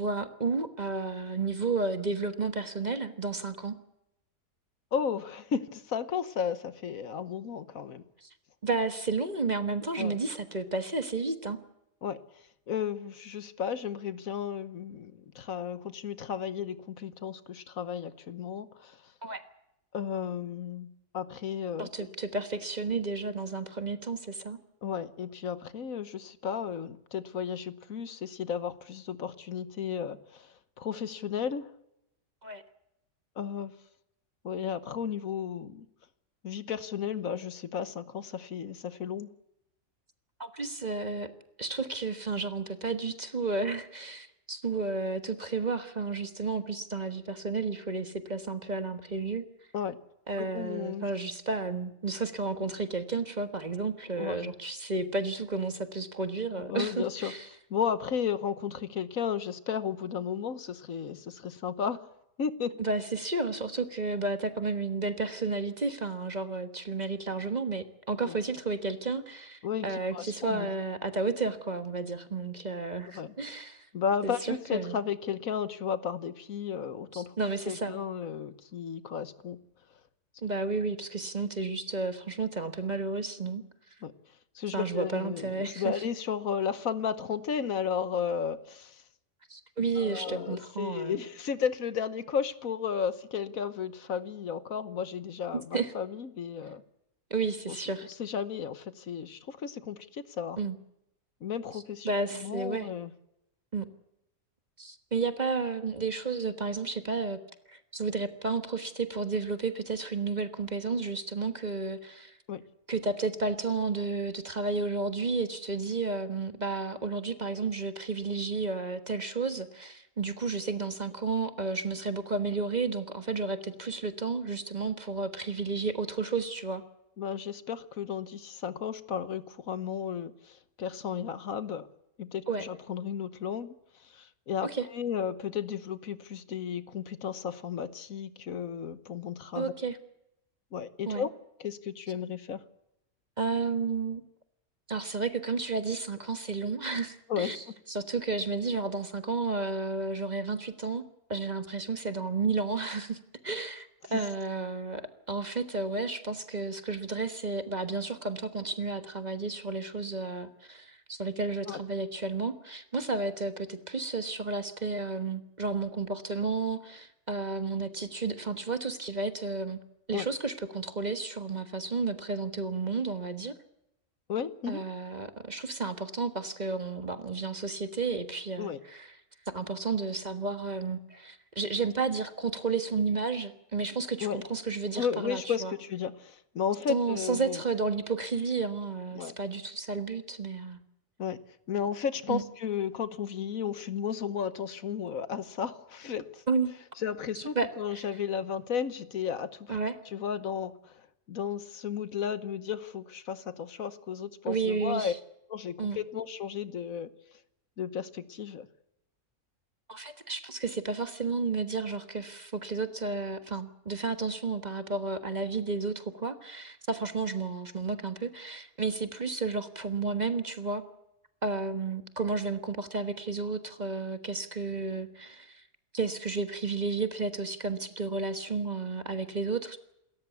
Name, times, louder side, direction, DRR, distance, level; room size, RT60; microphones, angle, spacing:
voice 1, 0.0-3.8 8.2-8.3 8.6-11.6 19.2-19.4 21.8-24.6 32.4-32.6 40.4-41.3 41.6-49.4 50.3-57.5 62.8-73.9 74.2-75.0 77.1-77.9 80.4-83.6 84.7-86.0 89.5-91.2 95.5-95.9 97.3-98.1 100.6-100.8 102.0-102.9 103.7-103.9 104.8-107.4 107.7-112.3 112.9-126.8 132.5-132.6 134.6-134.8 139.5-140.0 141.1-141.3 143.4-144.2 144.9-151.0 151.3-153.2 153.4-169.8 170.1-173.5 174.7-179.1 179.5-185.7 186.9-190.8 192.3-192.4 196.5-196.7 197.3-197.7 197.9-198.0 199.7-199.9 204.5-205.2 205.8-206.0 209.9-220.8 221.4-225.6 225.9-229.8, right 4 dB, 30° right, 9 dB, 1.4 m, -32 dB
voice 2, 4.9-8.0 10.0-10.2 12.0-12.2 12.7-19.0 19.9-22.1 24.8-31.7 33.4-33.7 34.4-35.9 36.4-39.3 49.7-50.0 50.4-51.1 54.1-54.5 56.6-57.3 57.7-62.1 62.4-62.7 68.2-68.4 69.6-70.7 73.1-73.3 73.9-77.3 77.7-79.6 84.0-84.1 84.5-89.0 89.8-96.8 97.7-97.8 98.2-100.6 101.4-103.1 112.5-112.6 127.2-131.9 132.2-133.7 134.1-139.7 140.7-141.3 141.6-142.6 147.3-147.7 154.1-154.2 161.7-161.8 170.1-170.3 174.3-174.8 178.6-178.8 184.2-184.4 185.0-187.6 189.1-189.3 191.2-191.4 191.7-196.4 197.0-199.8 200.1-200.9 201.3-205.1 205.5-207.1 207.8-208.7, left 8 dB, 70° left, 14 dB, 1.5 m, -34 dB
27.5 x 14.0 x 8.3 m, 0.84 s
omnidirectional pair, 1.5 m